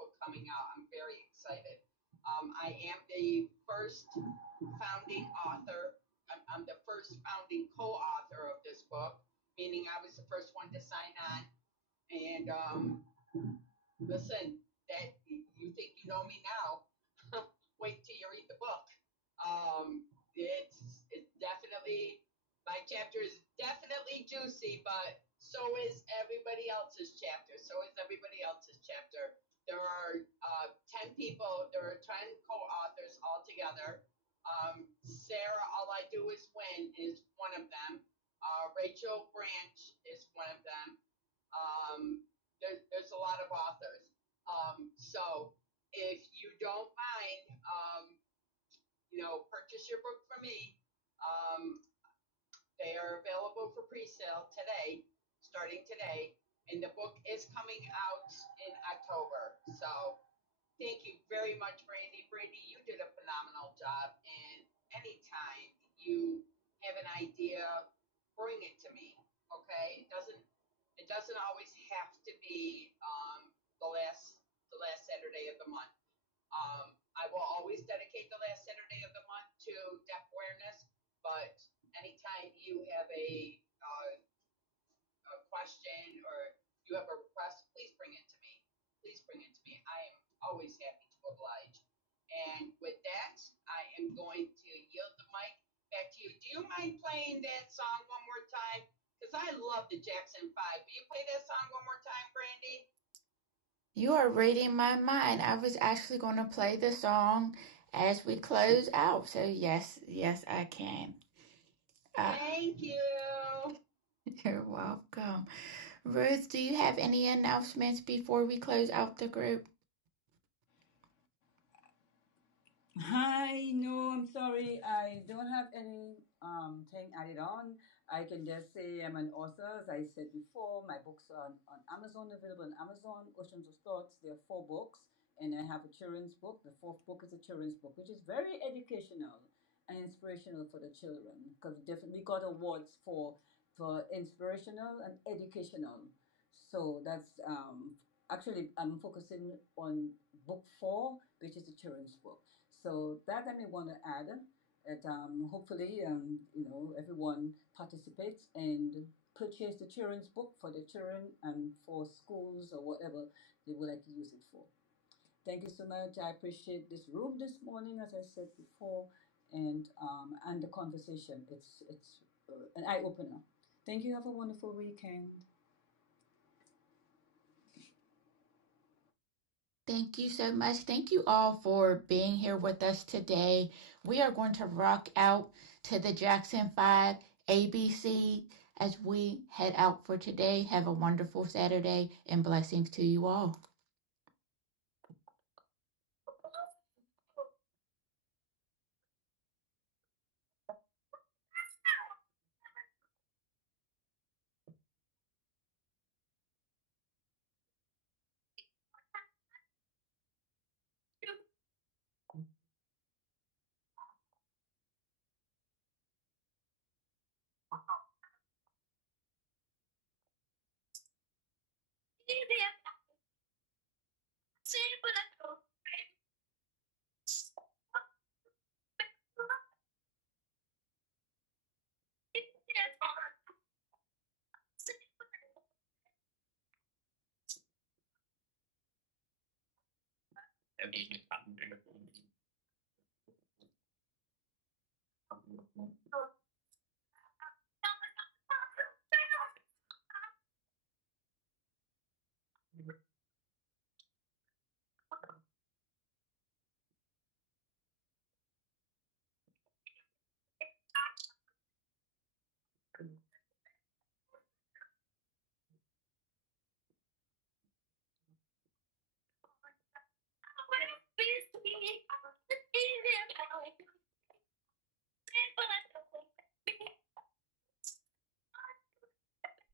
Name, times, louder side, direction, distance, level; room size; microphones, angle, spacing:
voice 1, 0.0-1.8 2.2-5.9 6.3-9.1 9.6-11.5 12.1-13.0 13.3-13.6 14.0-14.5 14.9-16.8 17.2-17.5 17.8-18.8 19.4-20.0 20.3-22.2 22.7-25.1 25.4-29.3 29.7-34.0 34.4-38.0 38.4-40.9 41.5-42.2 42.6-44.0 44.5-45.5 45.9-48.1 49.1-50.7 51.2-51.8 52.8-55.0 55.5-56.3 56.7-60.2 60.8-64.6 64.9-65.7 66.0-66.4 66.8-67.9 68.4-69.1 69.5-70.4 71.1-73.5 73.8-74.3 74.7-75.9 76.5-80.8 81.2-81.7 81.9-83.6 83.8-84.2 85.2-86.5 86.9-88.6 89.0-90.9 91.2-91.7 92.3-95.5 95.9-98.8 99.2-102.8 108.7-108.8 112.3-113.8, right 3 dB, 45° right, 0.6 m, -43 dB
voice 2, 104.0-111.1 112.1-112.6 114.3-119.6 179.9-187.2 187.5-193.6 196.5-196.7 197.4-197.5 201.5-202.1 211.2-211.4 212.3-212.4 217.9-218.0 222.3-222.7 224.7-225.6 225.9-226.0 227.3-227.4 229.4-229.6 232.3-233.3 240.4-240.5 240.8-242.0 245.5-246.3 247.4-247.5 247.8-248.1 248.5-249.5 250.1-250.3 252.8-252.9 260.9-261.3 263.0-263.1 270.6-273.7 275.3-276.2 276.8-276.9 278.5-278.7, right 7 dB, 70° right, 0.9 m, -33 dB
voice 3, 122.9-127.8 128.1-131.0 131.3-134.9 135.4-136.6 136.8-137.2 137.5-139.4 139.9-143.3 143.8-146.1 146.7-147.9 148.3-150.1 150.5-151.2 151.4-152.3 152.8-154.4 154.8-159.1 159.4-164.6 165.5-168.5 168.8-169.0 169.5-172.2 172.5-173.4 173.9-175.4 177.7-177.9, left 5 dB, 70° left, 1.0 m, -42 dB
5.5 x 2.2 x 4.1 m
omnidirectional pair, 1.3 m